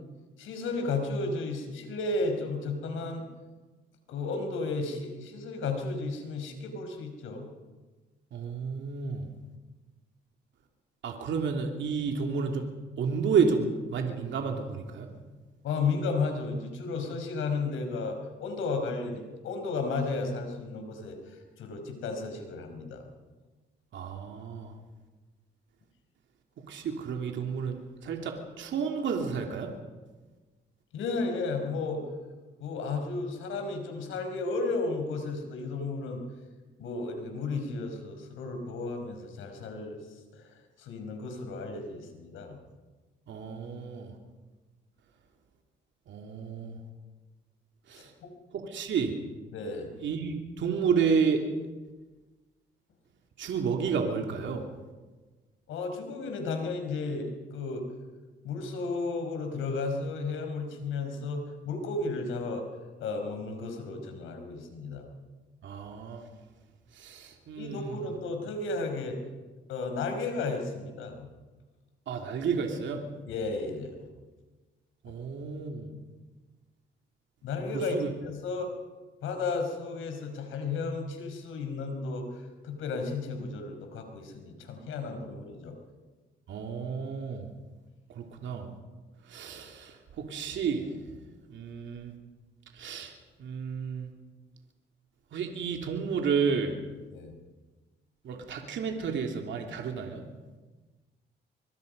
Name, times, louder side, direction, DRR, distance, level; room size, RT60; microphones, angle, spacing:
voice 1, 0.4-3.2 4.1-7.5 15.6-23.0 30.9-32.0 32.6-36.2 36.8-40.0 40.4-42.6 47.9-48.3 49.5-49.9 55.7-57.8 58.4-62.6 63.0-65.1 67.6-69.2 69.7-71.3 73.3-73.9 77.4-78.0 78.2-78.7 79.2-82.3 82.6-85.7 97.1-97.3, left 3 dB, 85° left, 5 dB, 5.1 m, -33 dB
voice 2, 8.3-9.3 11.0-12.7 13.0-15.1 23.9-24.7 26.7-29.7 43.3-44.1 46.1-46.8 47.9-48.1 48.5-49.1 50.0-51.4 53.4-54.7 65.6-66.3 66.9-68.1 72.1-73.1 75.0-75.9 77.9-78.1 86.5-87.4 88.2-88.7 89.3-90.9 91.5-92.1 92.7-93.1 93.4-94.1 95.3-96.7 98.2-100.2, right 6 dB, 70° right, 3 dB, 3.0 m, -31 dB
24.0 x 23.5 x 5.4 m, 1.3 s
cardioid pair, 90°, 20 cm